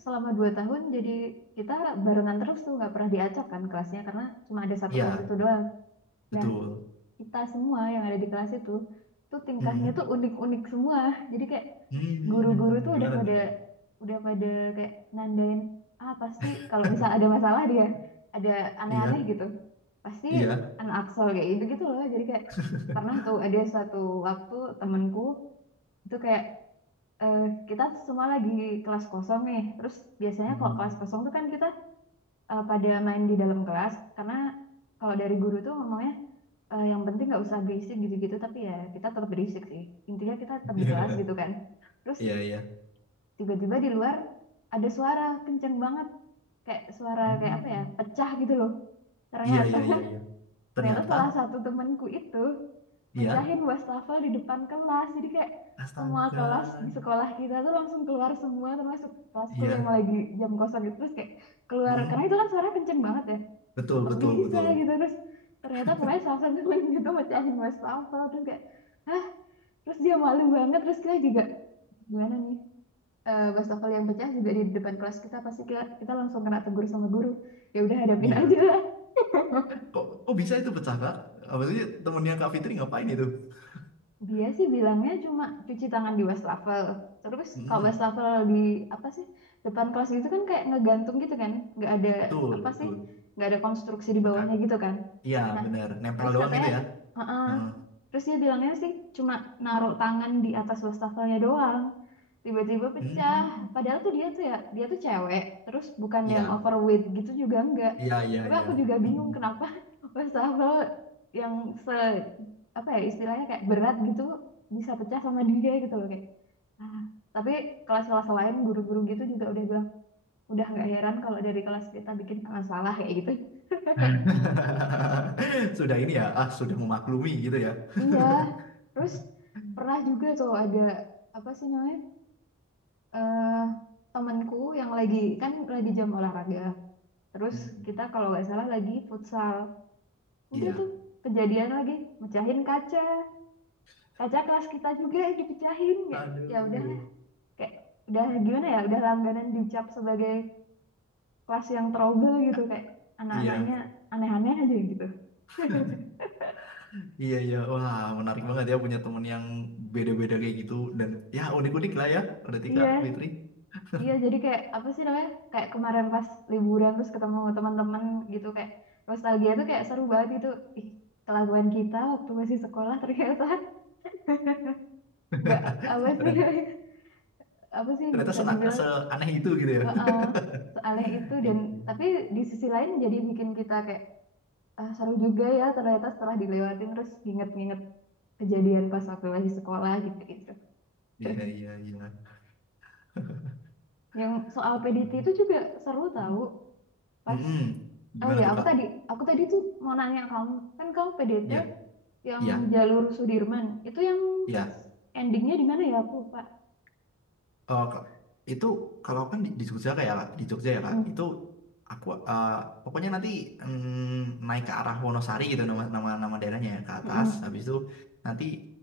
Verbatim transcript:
Selama dua tahun jadi kita barengan terus tuh, nggak pernah diacak kan kelasnya, karena cuma ada satu kelas Iya, itu doang. Dan betul. kita semua yang ada di kelas itu, tuh tingkahnya tuh Mhm. unik-unik semua. Jadi kayak guru-guru Mmm, tuh udah gimana pada tuh? udah pada kayak nandain, ah pasti kalau misal ada masalah dia, ada aneh-aneh Iya, gitu, pasti iya. anak Axel kayak gitu gitu loh. Jadi kayak pernah tuh ada satu waktu temenku itu kayak eh, kita semua lagi kelas kosong nih. Terus biasanya kalau kelas Mhm. kosong tuh kan kita eh, pada main di dalam kelas, karena kalau dari guru tuh ngomongnya eh, yang penting nggak usah berisik gitu-gitu, tapi ya kita tetap berisik sih. Intinya kita tetap di kelas gitu kan. Terus Iya, iya. tiba-tiba di luar ada suara kenceng banget, kayak suara kayak apa ya, Mmm. pecah gitu loh. Iya, Ternyata iya, iya, iya. ternyata Ternyata? salah satu temanku itu Iya? mecahin wastafel di depan kelas. Jadi kayak semua Astaga. kelas di sekolah kita tuh langsung keluar semua, termasuk kelasku yang Iya. lagi jam kosong gitu. Terus kayak keluar, karena itu Mhm. kan suaranya kenceng banget ya, Betul, kok betul, bisa betul. gitu. Terus ternyata pokoknya salah satu temen gitu mecahin wastafel. Terus kayak hah, terus dia malu banget. Terus kita juga gimana nih, eh wastafel yang pecah juga di depan kelas kita, pasti kita, kita langsung kena tegur sama guru. Ya udah hadapin aja Iya. lah. Eh, kok kok bisa itu pecah, Kak? Maksudnya temennya Kak Fitri ngapain itu? Dia sih bilangnya cuma cuci tangan di wastafel. Terus kalau Mhm. wastafel di apa sih, depan kelas gitu kan kayak ngegantung gitu kan, nggak ada Betul, apa sih, betul. nggak ada konstruksi di bawahnya gitu kan. Iya, Nah bener. Nempel terus doang katanya, itu ya? "Heeh." Heeh. Terus dia bilangnya sih cuma naruh tangan di atas wastafelnya doang, tiba-tiba pecah. Mmm. Padahal tuh dia tuh ya, dia tuh cewek, terus bukan yang Iya. overweight gitu juga enggak. Iya, iya, Tapi iya. aku juga bingung Mhm. kenapa wastafel yang se apa ya istilahnya kayak berat gitu bisa pecah sama dia gitu loh kayak. Ah, tapi kelas-kelas lain guru-guru gitu juga udah bilang, udah nggak heran kalau dari kelas kita bikin masalah kayak gitu. Sudah ini ya, ah sudah memaklumi gitu ya. Iya, terus pernah juga tuh ada apa sih namanya, eh temanku yang lagi kan lagi jam olahraga, terus Mhm. kita kalau nggak salah lagi futsal. Udah tuh Iya. kejadian lagi mecahin kaca, kaca kelas kita juga dipecahin. Kayak ya udahlah, Aduh. kayak udah gimana ya, udah langganan dicap sebagai kelas yang trouble gitu, kayak Iya. anak-anaknya aneh-aneh aja gitu. Iya, iya. Wah, menarik banget ya punya temen yang beda-beda kayak gitu dan ya unik-unik lah ya berarti Kak Iya, Fitri. iya jadi kayak apa sih namanya, kayak kemarin pas liburan terus ketemu teman-teman gitu, kayak nostalgia tuh kayak seru banget gitu. Ih, kelakuan kita waktu masih sekolah ternyata nggak apa sih apa sih Ternyata bisa sena- dibilang, seaneh itu gitu ya. heeh, seaneh itu. Dan tapi di sisi lain jadi bikin kita kayak ah, seru juga ya ternyata setelah dilewatin, terus inget-inget kejadian pas waktu masih sekolah gitu gitu. Iya, iya, iya. Yang soal P D T itu juga seru tahu. Pas Mhm. oh Gimana ya tuh aku Kak? tadi aku tadi tuh mau nanya kamu, kan kamu P D T Iya. yang Iya. jalur Sudirman itu yang Iya. endingnya di mana ya, aku lupa. Oh, Kak, itu kalau kan di, di Jogja kayak Kak, di Jogja ya Kak, Mm. itu aku eh, pokoknya nanti mm, naik ke arah Wonosari gitu nama nama nama daerahnya ya, ke atas. Mm-mm. Habis itu nanti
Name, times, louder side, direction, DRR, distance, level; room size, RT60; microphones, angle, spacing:
voice 1, 0.1-1.3 1.6-5.7 6.3-6.5 7.3-8.8 9.3-11.6 12.2-13.5 14.0-15.7 16.0-17.9 18.3-19.5 20.0-20.5 20.8-22.4 22.9-25.4 26.1-26.5 27.2-31.7 32.5-34.5 35.0-36.1 36.7-41.6 42.1-42.2 43.4-44.2 44.7-46.1 46.7-48.7 49.3-50.0 50.8-52.6 53.1-55.5 56.0-59.0 59.3-63.4 64.1-65.1 65.6-68.6 69.1-69.3 69.9-71.5 72.1-72.6 73.3-77.4 77.7-78.9 79.2-79.7 84.2-87.0 87.2-89.1 89.6-92.3 92.6-92.9 93.4-95.0 95.5-95.6 96.2-96.7 97.2-97.6 98.1-101.9 102.4-107.9 108.4-109.8 110.1-110.9 111.3-112.5 112.8-114.4 114.7-116.2 116.8-117.0 117.3-119.8 120.5-123.4 123.7-124.1 128.0-128.5 129.0-129.2 129.8-131.0 131.3-132.0 133.1-133.8 134.1-136.7 137.3-139.7 140.5-140.9 141.2-143.3 144.2-146.2 146.5-147.0 147.6-147.7 148.1-150.4 151.5-152.8 153.2-153.8 154.1-155.1 155.6-155.9 156.2-156.5 162.7-163.1 164.0-168.7 169.1-170.6 171.3-173.6 174.3-174.8 175.4-175.6 175.9-176.6 177.7-178.8 179.8-180.3 180.8-184.0 184.8-187.8 188.4-190.4 191.2-191.5 194.1-196.5 197.3-197.4 198.2-201.6 202.2-204.5 205.1-206.4 210.9-211.1 217.0-217.4, left 1 dB, 90° left, 5 dB, 0.8 m, -27 dB
voice 2, 4.9-5.3 6.3-6.8 9.6-9.9 11.9-13.4 16.4-17.0 18.9-19.2 20.3-20.7 22.5-23.3 30.5-30.8 40.8-41.2 42.2-42.7 47.3-47.8 49.4-50.2 50.8-51.3 53.1-53.4 55.8-57.0 59.5-59.9 61.9-62.1 63.8-64.8 65.7-66.1 78.2-78.5 79.7-83.8 87.5-87.9 92.3-93.0 94.4-94.5 95.2-96.9 97.5-97.8 103.0-103.7 106.3-106.5 108.0-108.7 109.1-109.3 124.0-128.4 129.5-129.8 137.5-137.9 140.5-140.8 146.1-147.0 153.3-153.7 155.5-155.9 156.6-163.3 163.7-164.0 175.3-175.7 176.0-176.4 178.1-180.5 180.9-181.9 191.2-192.3 193.1-193.4 196.2-196.4 197.3-197.7 198.1-198.6 201.4-201.7 202.4-202.6 204.5-204.7 207.7-208.0 208.5-211.4 212.0-218.6, left 1 dB, 65° left, 6 dB, 1.4 m, -30 dB
27.5 x 9.7 x 2.9 m, 0.75 s
head